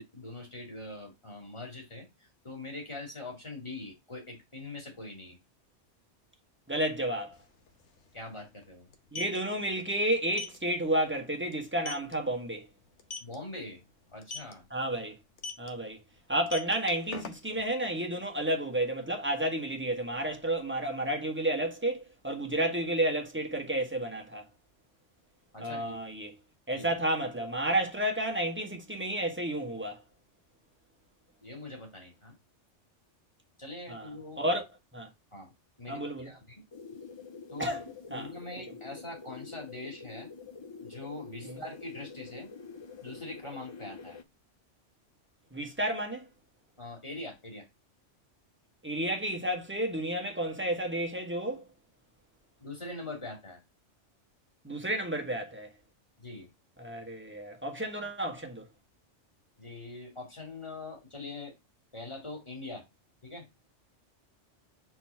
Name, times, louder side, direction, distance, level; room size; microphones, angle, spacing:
voice 1, 0.0-5.4 8.1-8.9 13.2-13.8 14.1-14.7 25.5-26.0 26.7-27.0 31.4-32.4 33.6-34.4 35.3-35.5 35.8-36.6 37.5-40.3 40.8-42.5 43.0-44.2 46.8-47.7 52.6-53.6 56.2-56.5 59.6-61.5 61.9-62.8 63.2-63.5, left 2 dB, 25° left, 2.3 m, -43 dB
voice 2, 6.7-7.4 9.1-12.7 14.7-15.2 15.6-16.0 16.3-24.5 25.6-26.3 26.7-30.0 33.9-34.6 34.9-35.1 35.9-36.3 37.6-37.8 38.1-38.3 41.4-41.6 45.5-46.3 48.8-51.7 54.6-55.7 56.8-58.7, right 1 dB, 10° right, 1.3 m, -31 dB
sound 1, 7.3-7.4 7.7-7.9 8.9-9.4 10.3-10.6 11.0-11.2 11.5-11.6 11.9-12.1 13.0-13.4 14.2-14.5 15.4-15.7 16.3-17.6, left 4 dB, 80° left, 1.3 m, -38 dB
sound 2, 36.7-44.2, left 5 dB, 45° left, 0.3 m, -46 dB
4.6 x 4.1 x 5.6 m
omnidirectional pair, 1.2 m